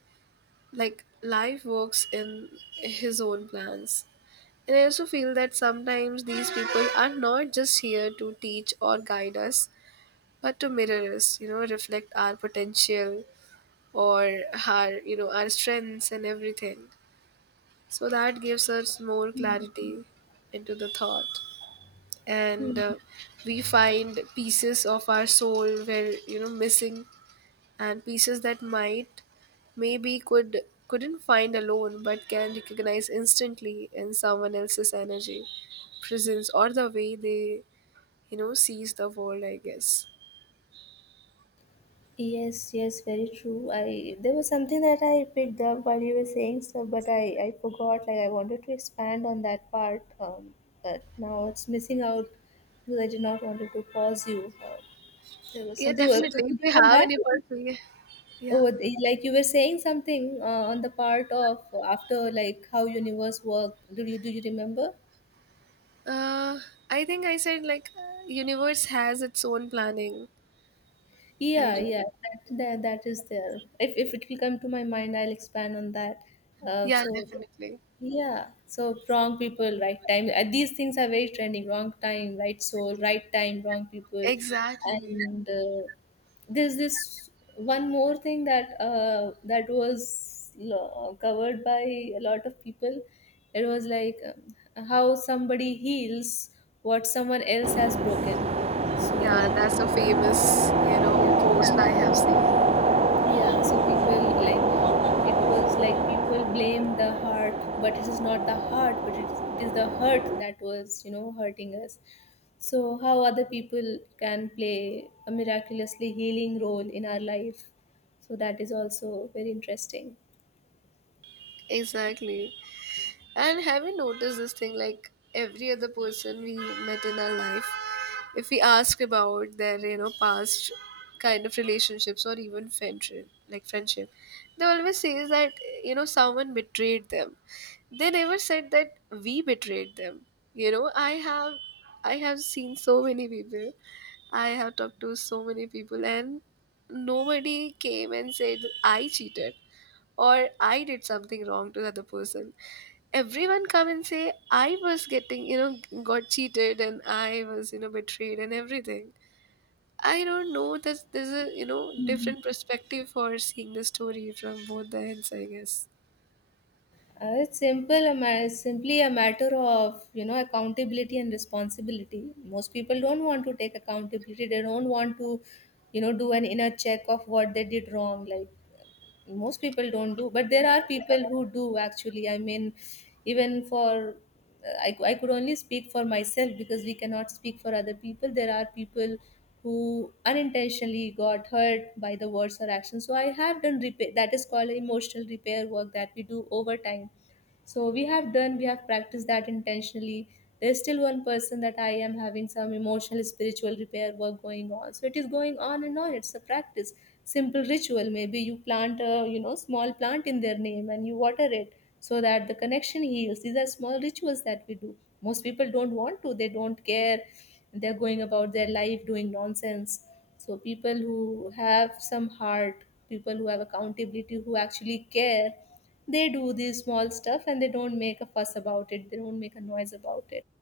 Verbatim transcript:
Like life works in his own plans. And I also feel that sometimes these people are not just here to teach or guide us, but to mirror us, you know, reflect our potential or our, you know, our strengths and everything. So that gives us more clarity into the thought. And uh, we find pieces of our soul where, you know, missing, and pieces that might maybe could couldn't find alone but can recognize instantly in someone else's energy, presence, or the way they, you know, sees the world, I guess. Yes, yes, very true. I there was something that I picked up while you were saying stuff, but I I forgot. Like I wanted to expand on that part, um, but now it's missing out because I did not wanted to pause you. Uh, there was Yeah, something. uh, definitely. Could If you you come have back? any person, yeah. Oh, the- like you were saying something uh, on the part of after like how universe work. Do you do you remember? Uh, I think I said like uh, universe has its own planning, Yeah, and yeah, that, that that is there. If if it will come to my mind, I'll expand on that. Uh, yeah, so definitely. yeah, so wrong people, right time. Uh, these things are very trending. Wrong time, right soul, right time, wrong people, Exactly. and uh, there's this one more thing that uh, that was lo- covered by a lot of people. It was like um, how somebody heals what someone else has broken. Yeah, So that's a famous, you know, post I have seen. yeah, so people like it was like people blame the heart, but it is not the heart, but it is, it is the hurt that was, you know, hurting us. So how other people can play a miraculously healing role in our life. So that is also very interesting. Exactly. And have you noticed this thing like every other person we met in our life, if we ask about their, you know, past kind of relationships or even friendship, like friendship, they always say that, you know, someone betrayed them. They never said that we betrayed them. You know, I have I have seen so many people. I have talked to so many people, and nobody came and said I cheated or I did something wrong to the other person. Everyone come and say I was getting, you know, got cheated and I was, you know, betrayed and everything. I don't know. There's there's a, you know, different perspective for seeing the story from both the ends, I guess. Uh, it's simple, a ma- simply a matter of, you know, accountability and responsibility. Most people don't want to take accountability. They don't want to, you know, do an inner check of what they did wrong. Like most people don't do, but there are people who do actually. I mean, even for I, I could only speak for myself because we cannot speak for other people. There are people who unintentionally got hurt by the words or actions. So I have done repair. That is called emotional repair work that we do over time. So we have done, we have practiced that intentionally. There's still one person that I am having some emotional, spiritual repair work going on. So it is going on and on. It's a practice, simple ritual. Maybe you plant a, you know, small plant in their name and you water it so that the connection heals. These are small rituals that we do. Most people don't want to. They don't care. They're going about their life doing nonsense. So people who have some heart, people who have accountability, who actually care, they do these small stuff and they don't make a fuss about it, they don't make a noise about it.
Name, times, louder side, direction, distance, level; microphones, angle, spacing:
voice 1, 0.7-4.0 4.7-9.7 10.4-13.3 13.9-16.9 17.9-20.0 20.5-21.8 22.3-27.0 27.8-29.1 29.8-37.6 38.3-40.4 40.7-40.9 55.3-58.6 66.1-70.3 71.6-71.9 76.8-77.8 84.2-85.3 99.2-102.6 103.3-103.6 121.2-125.0 125.3-140.2 140.5-146.4 146.9-149.5 150.2-159.1 160.0-165.8, right 6 dB, 55° right, 0.5 m, -28 dB
voice 2, 42.2-50.5 50.8-52.3 52.9-54.9 55.5-57.1 58.5-65.0 71.4-76.2 76.6-77.2 78.0-84.3 84.8-85.9 86.5-87.3 87.6-90.1 90.5-93.1 93.5-96.5 96.8-98.5 99.0-99.6 101.1-101.4 103.3-104.8 105.2-112.2 112.6-117.6 118.3-120.1 162.0-162.3 167.2-175.6 175.9-178.5 179.3-184.2 184.6-189.2 189.6-197.1 197.7-200.3 200.6-206.9 207.3-211.7 212.0-215.0 215.2-217.3 217.7-220.0 220.5-222.8 223.1-225.6 226.1-230.4, left 2 dB, 35° left, 1.0 m, -28 dB
sound 1, 97.6-110.4, right 3 dB, 35° right, 0.8 m, -24 dB
head